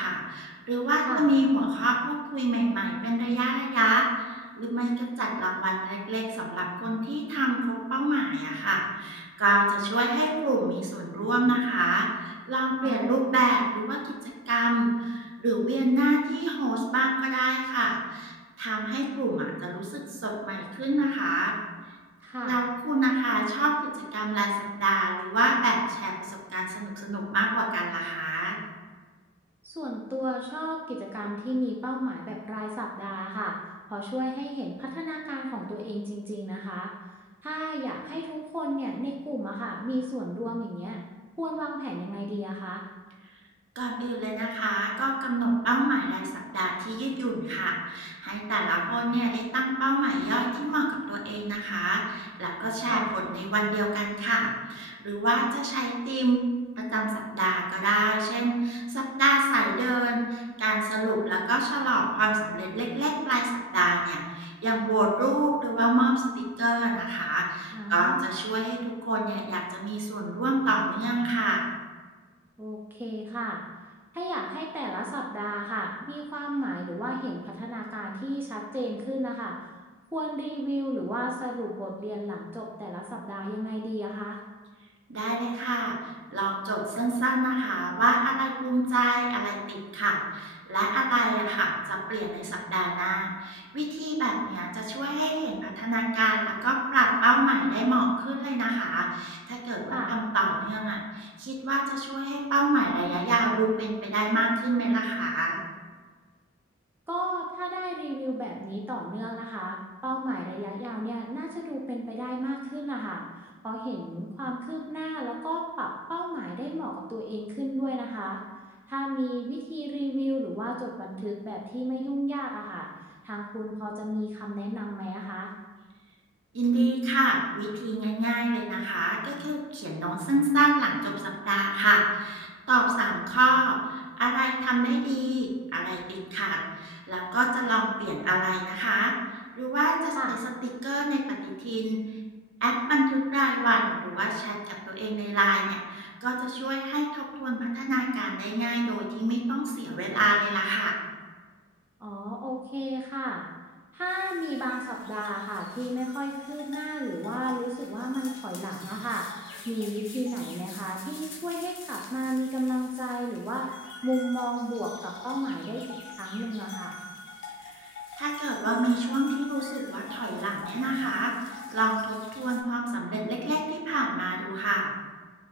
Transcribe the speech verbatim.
ค่ะหรือว่าจะมีค่ะหัวข้อพูดคุยใหม่ๆเป็นระยะๆหรือไม่ก็จัดรางวัลเล็กๆสำหรับคนที่ทำครบเป้าหมายอะค่ะก็จะช่วยให้กลุ่มมีส่วนร่วมนะคะลองเปลี่ยนรูปแบบหรือว่ากิจกรรมหรือเวียนหน้าที่โฮสต์บ้างก็ได้ค่ะทำให้กลุ่มอะจะรู้สึกสดใหม่ขึ้นนะคะ ค่ะ แล้วคุณนะคะชอบกิจกรรมรายสัปดาห์หรือว่าแบบแชร์ประสบการณ์สนุกๆมากกว่ากันล่ะคะ ส่วนตัวชอบกิจกรรมที่มีเป้าหมายแบบรายสัปดาห์ค่ะเพอช่วยให้เห็นพัฒนาการของตัวเองจริงๆนะคะถ้าอยากให้ทุกคนเนี่ยในกลุ่มอะค่ะมีส่วนร่วมอย่างเงี้ยควรวางแผนยังไงดีอะคะก่อนอื่นเลยนะคะก็กำหนดเป้าหมายรายสัปดาห์ที่ยืดหยุ่นค่ะให้แต่ละคนเนี่ยได้ตั้งเป้าหมายย่อยที่เหมาะกับตัวเองนะคะแล้วก็แชร์ผลค่ะในวันเดียวกันค่ะหรือว่าจะใช้ธีมประจำสัปดาห์ก็ได้เช่นสัปดาห์สายเดินการสรุปแล้วก็ฉลองความสำเร็จเล็กๆปลายสัปดาห์เนี่ยอย่างโหวตรูปหรือว่ามอบสติกเกอร์นะคะอ่ก็จะาช่วยให้ทุกคนเนี่ยอยากจะมีส่วนร่วมต่อเนื่องค่ะ โอเคค่ะถ้าอยากให้แต่ละสัปดาห์ค่ะมีความหมายหรือว่าเห็นพัฒนาการที่ชัดเจนขึ้นนะคะควรรีวิวหรือว่าสรุปบทเรียนหลังจบแต่ละสัปดาห์ยังไงดีอะคะได้เลยค่ะลองจดสั้นๆนะคะว่าอะไรภูมิใจอะไรติดขัดและอะไรอะค่ะจะเปลี่ยนในสัปดาห์หน้าวิธีแบบเนี้ยจะช่วยให้เห็นพัฒนาการแล้วก็ปรับเป้าหมายได้เหมาะขึ้นเลยนะคะถ้าเกิดว่าค่ะ ทำต่อเนื่องอะคิดว่าจะช่วยให้เป้าหมายระยะยาวดูเป็นไปได้มากขึ้นไหมล่ะคะ ก็ถ้าได้รีวิวแบบนี้ต่อเนื่องนะคะเป้าหมายระยะยาวเนี่ยน่าจะดูเป็นไปได้มากขึ้นนะคะเพราะเห็นความคืบหน้าแล้วก็ปรับเป้าหมายได้เหมาะกับตัวเองขึ้นด้วยนะคะถ้ามีวิธีรีวิวหรือว่าจดบันทึกแบบที่ไม่ยุ่งยากอะค่ะทางคุณพอจะมีคำแนะนำไหมอะคะยินดีค่ะวิธีง่ายๆเลยนะคะก็คือเขียนโน้ตสั้นๆหลังจบสัปดาห์ค่ะตอบสามข้ออะไรทำได้ดีอะไรติดขัดแล้วก็จะลองเปลี่ยนอะไรนะคะหรือว่าจะค่ะใส่สติกเกอร์ในปฏิทินแอปบันทึกรายวันหรือว่าแชทกับตัวเองในไลน์เนี่ยก็จะช่วยให้ทบทวนพัฒนาการได้ง่ายโดยที่ไม่ต้องเสียเวลาเลยล่ะค่ะ อ๋อโอเคค่ะถ้ามีบางสัปดาห์ค่ะที่ไม่ค่อยคืบหน้าหรือว่ารู้สึกว่ามันถอยหลังอะค่ะมีวิธีไหนไหมคะที่ช่วยให้กลับมามีกำลังใจหรือว่ามุมมองบวกกับเป้าหมายได้อีกครั้งหนึ่งอะค่ะถ้าเกิดว่ามีช่วงที่รู้สึกว่าถอยหลังเนี่ยนะคะลองทบทวนความสำเร็จเล็กๆที่ผ่านมาดูค่ะ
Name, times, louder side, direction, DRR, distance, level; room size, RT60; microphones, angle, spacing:
voice 1, 0.0-14.1 14.5-21.5 22.4-23.7 24.1-28.6 43.8-56.5 56.9-66.3 66.6-71.7 85.1-105.6 126.5-139.1 139.5-140.4 140.8-142.0 142.6-144.6 144.9-151.0 168.2-174.9, right 1 dB, 80° right, 0 dB, 0.7 m, -27 dB
voice 2, 12.8-13.3 22.2-22.6 29.6-36.9 37.4-41.0 41.4-42.9 52.9-53.1 67.7-68.3 72.6-73.6 74.1-79.7 80.1-84.4 99.9-100.1 107.1-118.4 118.9-125.5 140.1-140.3 152.0-153.4 153.9-167.0, equal, 10° right, -2 dB, 0.4 m, -33 dB
sound 1, 154.1-172.6, left 4 dB, 80° left, 0.6 m, -45 dB
4.8 x 2.4 x 3.2 m, 1.4 s
head